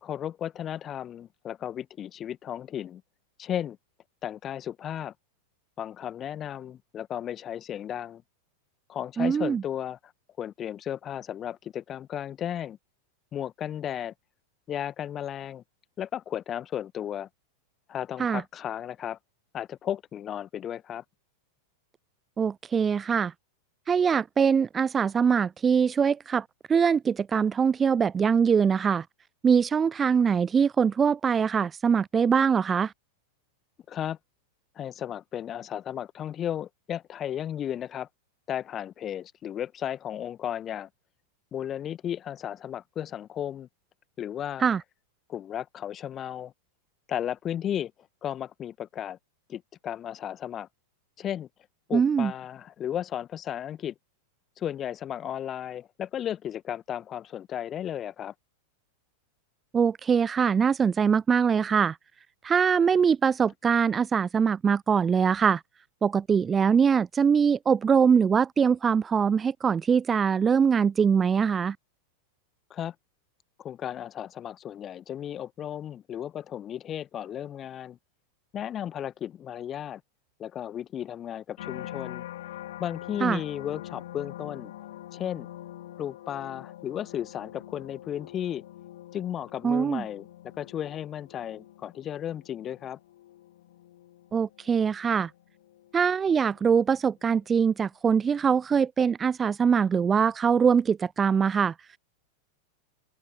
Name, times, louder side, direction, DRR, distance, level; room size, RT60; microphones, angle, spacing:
voice 1, 0.0-3.0 3.4-3.8 4.2-5.1 5.8-8.2 8.9-10.1 10.4-12.8 13.3-14.1 14.7-15.6 16.0-17.3 17.9-19.2 19.5-21.0 33.9-34.2 34.7-38.1 38.5-40.9 41.5-43.7 44.2-44.6 45.3-46.5 47.1-47.9 48.2-49.2 49.5-50.7 51.2-51.5 51.9-53.9 54.6-58.3 72.7-72.9 73.6-78.0 78.5-80.0 80.4-82.2 82.8-84.7 85.1-85.5 86.0-88.6 89.1-90.3 90.6-93.0, left 10 dB, 25° left, 1.7 m, -34 dB
voice 2, 9.2-9.6 18.2-18.4 22.4-23.3 23.9-29.1 29.4-32.9 44.6-44.8 51.9-52.3 59.7-62.0 62.4-65.6 66.0-71.8 83.2-83.4 89.6-90.0 94.3-95.3 95.9-102.0, right 6 dB, 20° right, 0.3 m, -23 dB
sound 1, 81.6-96.8 97.3-97.7, left 13 dB, 60° left, 0.6 m, -45 dB
open air
figure-of-eight pair, 90°, 0 cm